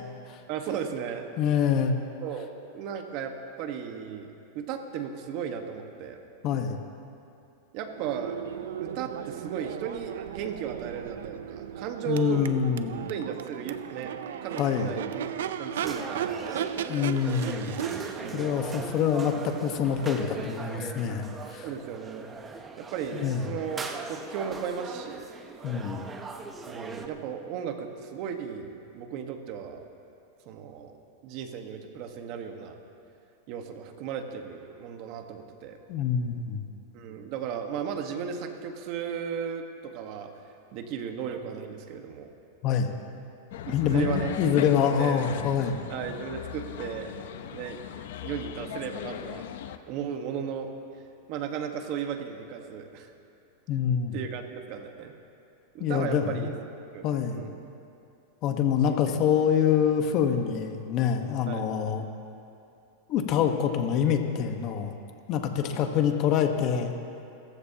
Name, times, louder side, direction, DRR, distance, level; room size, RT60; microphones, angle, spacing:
voice 1, 0.5-1.3 2.2-2.5 2.7-6.2 7.7-8.4 8.8-12.5 13.1-14.1 14.4-15.3 15.6-17.0 18.2-18.5 21.6-22.3 22.8-25.3 26.6-29.8 30.4-30.9 31.2-32.8 33.5-35.8 36.9-40.3 40.7-42.3 43.6-44.4 44.8-45.2 45.9-47.1 47.5-47.8 48.2-49.5 49.9-50.7 51.3-53.1 54.1-55.1 55.7-56.5 56.9-57.6 58.8-59.0 61.5-61.7 65.7-66.0, right 7 dB, 45° right, 4 dB, 1.5 m, -35 dB
voice 2, 1.4-2.0 6.4-6.8 12.1-13.0 14.6-14.9 16.9-17.7 18.3-21.7 23.1-23.4 25.6-26.0 35.9-36.6 42.6-42.9 43.7-45.8 53.7-54.2 55.8-56.5 57.0-57.4 58.4-62.1 63.1-64.9 65.3-66.9, left 8 dB, 40° left, 5 dB, 1.3 m, -26 dB
Crowd / Race car auto racing / Accelerating revving vroom, 7.9-21.7, right 9 dB, 85° right, 0.6 m, -37 dB
sound 1, 15.8-27.1, right 3 dB, 15° right, 0.9 m, -40 dB
sound 2, 43.5-49.8, left 10 dB, 75° left, 0.8 m, -38 dB
29.0 x 15.0 x 3.0 m, 2.6 s
supercardioid pair, 150°, 0 cm